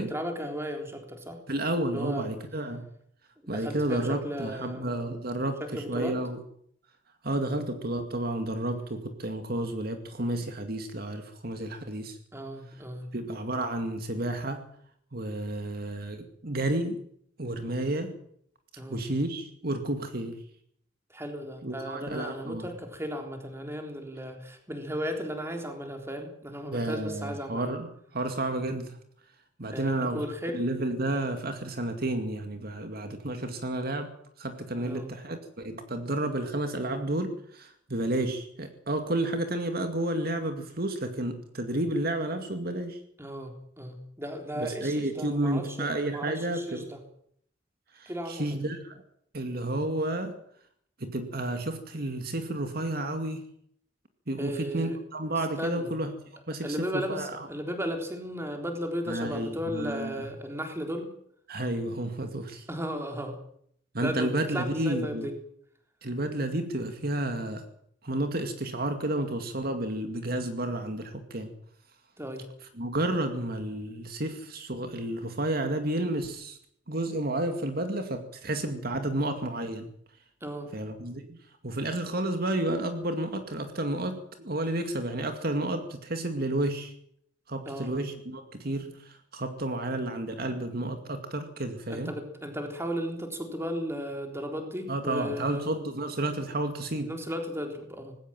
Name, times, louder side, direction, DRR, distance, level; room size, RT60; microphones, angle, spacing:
voice 1, 0.0-1.4 1.9-2.3 3.5-4.8 5.6-6.2 12.3-13.1 18.8-19.0 21.1-27.7 29.7-30.6 34.8-35.1 43.2-47.0 48.1-48.6 54.4-55.0 55.6-55.9 56.6-61.1 62.7-63.4 64.0-65.3 72.2-72.5 80.4-80.7 87.7-88.0 91.9-95.7 97.0-98.2, equal, 15° right, 4 dB, 3.7 m, -35 dB
voice 2, 1.5-2.8 3.5-6.4 7.2-12.2 13.1-14.6 15.1-17.0 17.4-18.2 18.9-20.4 21.6-22.7 26.7-29.0 29.6-30.2 30.5-34.1 34.4-43.0 44.6-46.9 48.0-49.0 49.3-50.4 51.0-53.5 54.3-56.1 56.5-57.5 59.1-60.2 61.5-62.7 63.9-65.3 66.0-67.6 68.0-71.5 72.8-76.6 76.9-79.9 80.7-81.4 81.6-86.9 87.5-92.1 94.9-97.1, right 1 dB, 55° right, 6 dB, 2.3 m, -31 dB
19.5 x 17.5 x 7.6 m, 0.66 s
head